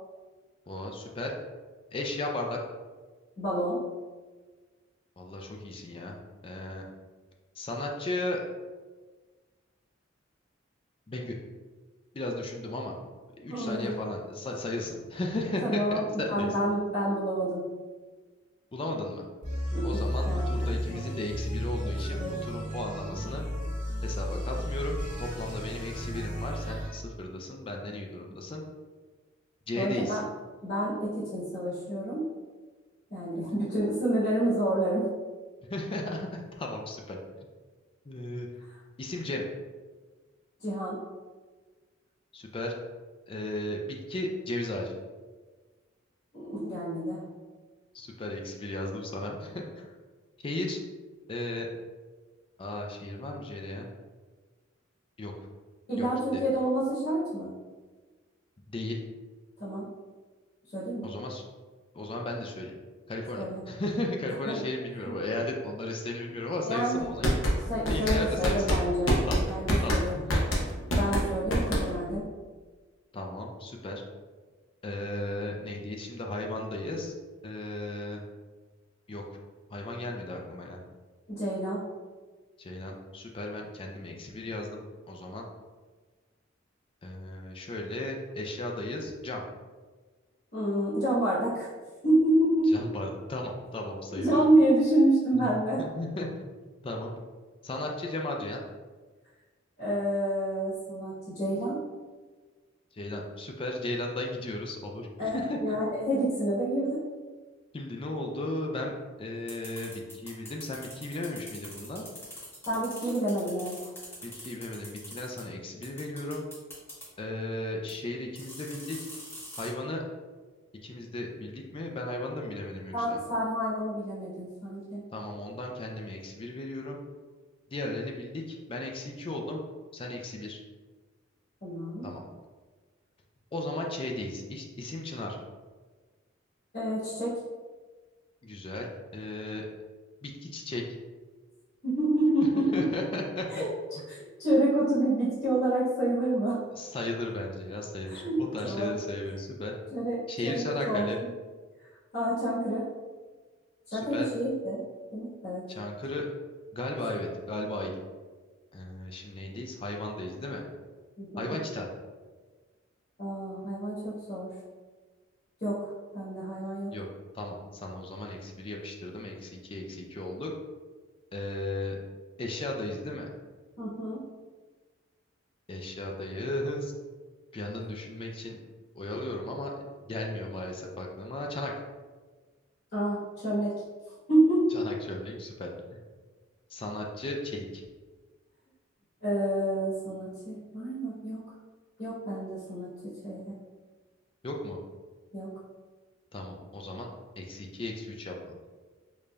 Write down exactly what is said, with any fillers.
Oha süper. Eşya bardak. Balon. Vallahi çok iyisin ya. Ee, sanatçı Begüm. Biraz düşündüm ama üç saniye falan sa- sayılsın. Tamam. Sen Ben, bilirsin. ben, ben bulamadım. Bulamadın mı? O Mm-mm. zaman bu turda ikimizin de eksi biri olduğu için bu turun puanlamasını hesaba katmıyorum. Toplamda benim eksi birim var. Sen sıfırdasın. Benden iyi durumdasın. Bu arada C'deyiz. ben, ben et için savaşıyorum. Yani bütün sınırlarımı zorlarım. Tamam süper. Ee, isim Cem. Cihan. Süper. Ee, bitki ceviz ağacı. mm, Gelmedi. Süper eksi bir yazdım sana. Şehir. ee, aa şehir var mı C'de ya? Yok. Yok İlla gitti. Türkiye'de olması şart mı? Değil. Tamam. Söyleyeyim O mi? zaman o zaman ben de söyleyeyim. Kaliforniya. Söyle. Kaliforniya şehir bilmiyorum. O eyalet onlar istediğini bilmiyorum ama sayılsın mı Yani o zaman? say İlk söyle yerde söyle sayılsın. bence. Tamam. Bence Tamam. söyle. Ben söyleyeyim bilemedin. Tamam. Süper. Ee, neydi? Şimdi hayvandayız. Ee, yok. Hayvan gelmedi aklıma ya. Ceylan. Ceylan. Süper. Ben kendime eksi bir yazdım. O zaman ee, şöyle eşyadayız. Cam. Hmm, cam bardak. Cam var. Tamam. Tamam sayılır. Cam diye düşünmüştüm ben de. Tamam. Sanatçı Cem Adrian. Ee, sanatçı Ceylan. Ceylan. Süper. Ceylan'dan gidiyoruz. Olur. Eh, yani her ikisine de girdim. Şimdi ne oldu? Ben eee bitkiyi bildim. Sen bitkiyi bilememiş miydin bundan? Ben bitkiyi bilemedim. Evet. Bitkiyi bilemedim. Bitkiden sana eksi bir veriyorum. Eee şehri ikimiz de bildik. Hayvanı ikimiz de bildik mi? Ben hayvanı da mı bilemedim Ben yoksa? sen hayvanı bilemedin sanki. Tamam ondan kendime eksi bir veriyorum. Diğerlerini bildik. Ben eksi iki oldum. Sen eksi bir. Tamam. Tamam. O zaman Ç'deyiz. İs- İsim Çınar. Ee, çiçek. Güzel. Eee, bitki çiçek. Çörek otu bir bitki olarak sayılır mı? Sayılır bence ya sayılır. O tarz şeyleri Tamam. sayılır. Süper. Çörek, Şehir çörek otu Çanakkale. olsun. Aa, Çankırı. Çankırı bir Süper. şehirdi. Değil mi? Evet. Çankırı galiba evet. Galiba iyi. Ee, şimdi neydeyiz? Hayvandayız değil mi? Hı hı. Hayvan çita. Aa, hayvan çok zor. Yok. Bende hayvan yok. Yok. Tamam. Sana o zaman eksi bir yapıştırdım. Eksi iki, eksi iki olduk. Ee, eşyadayız değil mi? Hı hı. Eşyadayız. Bir yandan düşünmek için oyalıyorum ama gelmiyor maalesef aklıma. Çanak. Aa, çömlek. Çanak çömlek süper. Sanatçı çelik. Ee, sanatçı var mı? Yok. Yok bende sanatçı şeyde. Yok mu? Yok. Tamam. O zaman eksi iki, eksi üç yapalım.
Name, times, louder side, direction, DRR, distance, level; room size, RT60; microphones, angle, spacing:
voice 1, 0.7-1.3 1.9-2.6 5.2-6.1 6.4-6.8 7.6-8.4 11.1-11.4 12.1-12.9 13.4-16.5 18.7-19.2 19.8-23.4 24.0-28.6 29.7-30.2 35.7-37.2 38.0-38.5 39.0-39.4 42.3-42.7 43.3-44.9 47.9-49.9 50.4-50.8 51.3-51.7 52.6-53.9 55.2-55.3 56.0-56.4 58.7-59.0 61.0-61.4 61.9-62.7 63.1-67.3 67.9-68.7 69.3-69.5 69.8-70.4 73.1-74.0 74.8-77.1 77.4-78.2 79.1-79.2 79.7-80.8 82.6-84.8 85.1-85.5 87.0-89.4 92.7-94.4 95.4-96.5 96.8-97.1 97.6-98.6 102.9-105.8 107.7-112.1 114.2-116.4 117.2-119.0 119.6-120.0 120.8-123.2 125.1-127.0 127.7-129.6 129.9-130.6 132.0-132.2 133.5-135.4 138.4-139.6 140.2-140.8 142.7-143.6 146.8-149.7 150.3-151.2 153.9-154.3 155.7-156.3 156.7-157.9 158.7-160.6 161.4-161.9 166.9-167.1 167.3-170.5 171.3-172.0 172.4-173.3 175.7-176.9 177.5-178.6 179.0-179.7 180.1-181.7 184.7-185.7 186.7-187.8 194.4-194.8 196.3-197.1 197.4-198.6, left 1 dB, 30° left, 1 dB, 0.4 m, -35 dB
voice 2, 3.4-3.8 13.5-13.9 15.6-17.6 19.7-21.0 21.8-22.4 29.7-30.2 30.6-32.2 33.1-35.0 40.6-41.0 46.3-47.2 55.9-57.5 59.6-59.9 60.7-61.1 63.4-63.6 64.5-64.6 66.6-67.0 67.7-69.1 69.5-70.2 70.9-72.2 81.3-81.8 90.5-91.7 92.0-92.7 94.1-95.8 99.8-101.7 105.2-107.0 112.7-113.8 122.9-125.0 131.6-132.0 136.7-137.3 141.8-142.8 143.5-143.7 144.1-146.6 148.1-148.4 148.6-148.9 149.9-150.2 150.4-151.1 152.1-152.8 153.9-154.8 155.1-155.6 161.2-161.6 163.2-164.5 165.6-166.9 173.8-174.2 182.9-183.7 184.3-184.6 189.2-191.4 192.0-192.9 193.2-193.5 195.3-195.5, right 1 dB, 50° left, -9 dB, 1.2 m, -28 dB
sound 1, 19.4-27.0, equal, 40° right, 1.4 m, -33 dB
sound 2, 67.0-72.2, equal, 90° left, 0.8 m, -26 dB
sound 3, 109.5-115.4 115.8-117.1 117.9-118.0 118.3-119.7, equal, 10° left, 1.1 m, -44 dB
4.9 x 2.6 x 2.2 m, 1.4 s
head